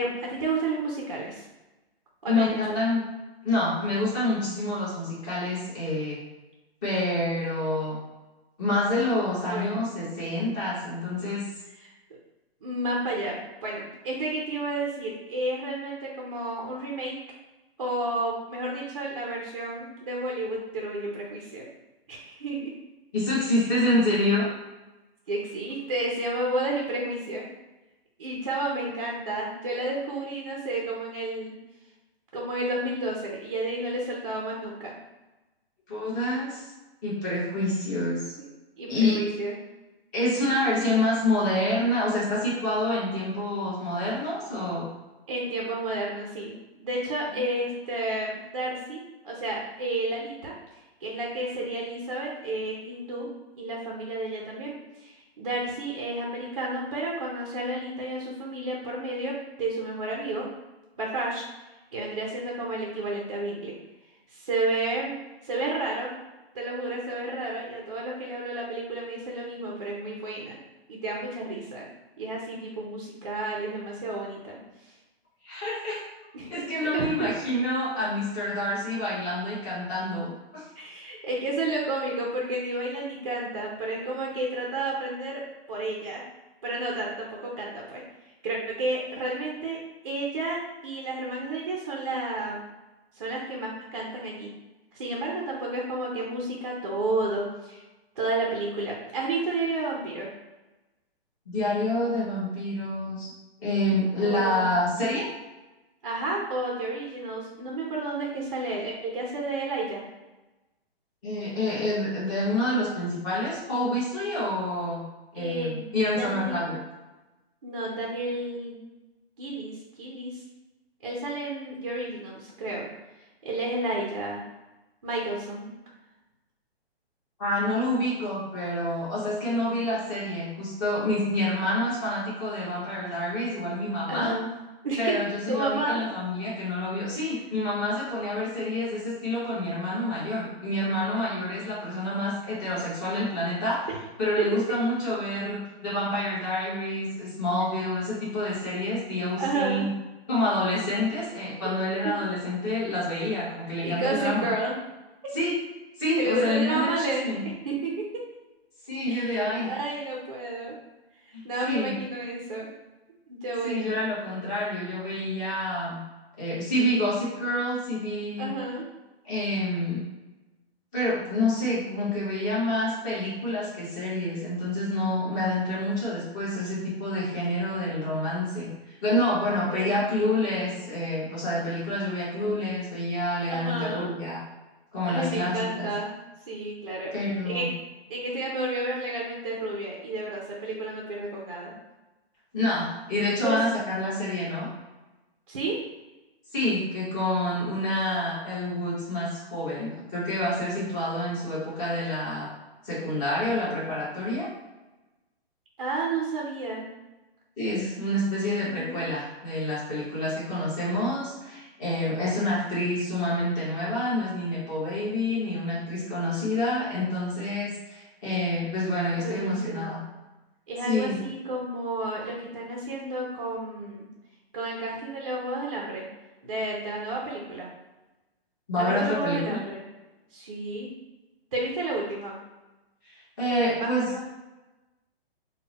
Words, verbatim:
¿A ti te gustan los musicales? ¿O Me no tanto? encantan, no, me gustan muchísimo los musicales, eh, pero más de los Bueno, años sesentas, entonces, más para allá. Bueno, este que te iba a decir es realmente como un remake, o mejor dicho, la versión de Bollywood de Orgullo y Prejuicio. ¿eso existe en serio? Sí existe, se llama Bodas y Prejuicio. Y chava, me encanta. Yo la descubrí, no sé, como en el, como en el dos mil doce y ya de ahí no le he soltado más nunca. Bodas y prejuicios. Y Y Prejuicio. es una versión más moderna, o sea, ¿está situado en tiempos modernos o...? En tiempos modernos, sí. De hecho, este Darcy, o sea, eh, Lalita, que es la que sería Elizabeth, es hindú y la familia de ella también. Darcy es americano, pero conoce a Lalita y a su familia por medio de su mejor amigo, Barrage, que vendría siendo como el equivalente a Bingley. Se ve, se ve raro, te lo juro, se ve raro, y a todos los que le hablo de la película me dicen lo mismo, pero es muy buena y te da mucha risa. Y es así tipo musical, es demasiado bonita. Es que no me imagino a míster Darcy bailando y cantando. Es que eso es lo cómico, porque ni baila ni canta, pero es como que trata de aprender por ella, pero no tanto, tampoco canta, pues. Creo que realmente ella y las hermanas de ella son la, son las que más cantan allí. Sin embargo, tampoco es como que música todo, toda la película. ¿Has visto Diario de Vampiro? Diario de vampiros. Em, O, ¿la serie? ajá, o The Originals, no me acuerdo dónde es que sale él, el que hace de Elijah. Eh, eh, eh, de uno de los principales, Paul Weasley o eh, Eh, Ian Somerhalder. Daniel, no, Daniel Gillis, Gillis. Él sale en The Originals, creo. Él es Elijah Michelson. Ah, no lo ubico, pero, o sea, es que no vi la serie. Justo mis- mi hermano es fanático de Vampire Diaries, igual mi mamá, Ajá. pero yo soy ¿Tu la única en mamá? la familia que no lo vio. Sí, mi mamá se ponía a ver series de ese estilo con mi hermano mayor. Y mi hermano mayor es la persona más heterosexual del planeta, pero le gusta mucho ver The Vampire Diaries, Smallville, ese tipo de series, The O C, Ajá. como adolescentes. Eh, cuando él era adolescente las veía, como que le Y encanta el Gossip drama. Girl. Sí, sí, Que le o sea, le gusta el encanta el mamale. chisme. Sí, yo de ay. Ay, no puedo. No me Sí, imagino eso. Yo, sí, yo bueno. era lo contrario. Yo veía, eh, sí vi Gossip Girl, sí vi, Ajá. em, pero no sé, como que veía más películas que series, entonces no me adentré mucho después a ese tipo de género del romance. Bueno, bueno, veía Clueless, eh, o sea, de películas yo veía Clueless, veía Legalmente Ajá. Rubia, como Ay, las me clásicas, encanta. Sí, claro. Es que, pero es que este día me volví a ver Legalmente Rubia y de verdad, esa película no pierde con nada. no, y de hecho Pero van a s- sacar la serie, ¿no? sí, Sí, que con una Elle Woods más joven. Creo que va a ser situado en su época de la secundaria o la preparatoria. ah, no sabía. Sí, es una especie de precuela de las películas que conocemos. Eh, es una actriz sumamente nueva, no es ni Nepo Baby ni una actriz conocida. Entonces, eh, pues bueno, yo estoy Buenísimo. emocionada. Es algo Sí, así como lo que están haciendo con, con el casting de los Juegos del Hambre, de, de la nueva película. ¿va a ¿Has haber visto los otra Juegos del película? Hambre? Sí. ¿Te viste la última? Eh, Más, pues más.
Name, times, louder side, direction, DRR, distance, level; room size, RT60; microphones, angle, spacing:
voice 1, 0.0-1.5 2.2-2.8 9.5-9.8 11.7-11.9 12.6-13.4 13.6-17.2 17.8-21.7 22.1-22.7 25.3-27.5 28.2-31.6 32.3-35.0 38.8-39.6 45.3-46.5 46.8-53.3 53.6-59.3 59.6-60.5 61.0-61.4 61.9-63.8 64.3-65.2 65.4-66.1 66.5-70.6 70.9-71.9 72.2-75.0 76.3-77.3 80.7-85.4 85.7-86.2 86.6-88.0 88.4-89.8 90.0-92.6 93.1-94.5 94.9-97.8 98.2-100.3 104.2-104.8 106.0-110.0 115.3-116.6 117.6-118.8 119.4-120.4 121.0-122.9 123.4-124.4 125.0-125.7 134.1-134.5 134.8-135.2 135.5-136.0 144.4-144.8 149.4-149.9 152.0-152.1 153.8-154.8 156.2-158.2 159.1-160.8 161.2-162.7 163.3-163.9 168.4-168.9 179.7-180.1 182.5-182.6 183.5-184.1 185.1-186.1 186.5-187.1 187.4-187.7 188.1-191.7 193.4-193.6 195.5-195.8 205.8-206.9 208.7-209.2 212.1-212.6 219.2-220.0 220.7-224.1 224.5-226.1 226.4-227.7 228.8-229.8 230.3-230.9 231.5-232.4 233.4-234.2, right 2 dB, 35° right, -2 dB, 0.5 m, -31 dB
voice 2, 2.3-3.0 3.4-6.2 6.8-8.0 8.6-11.4 23.1-24.5 35.9-36.6 37.0-38.3 38.9-39.2 40.1-44.9 75.4-76.0 76.5-80.6 101.5-103.3 103.6-105.3 111.2-115.0 115.3-116.8 127.4-134.3 135.0-143.9 144.2-149.9 150.3-154.5 155.3-155.5 156.0-156.9 157.2-157.4 158.9-159.7 161.3-161.9 163.6-166.0 166.4-168.5 169.2-170.0 170.9-184.4 184.9-185.9 187.1-187.7 192.5-194.7 196.5-202.5 202.8-204.5 207.6-220.0 220.9-221.2 228.7-229.6 233.1-234.1, left 1 dB, 20° left, -7 dB, 1.1 m, -28 dB
3.6 x 2.2 x 3.9 m, 1.1 s
hypercardioid pair, 165°, 31 cm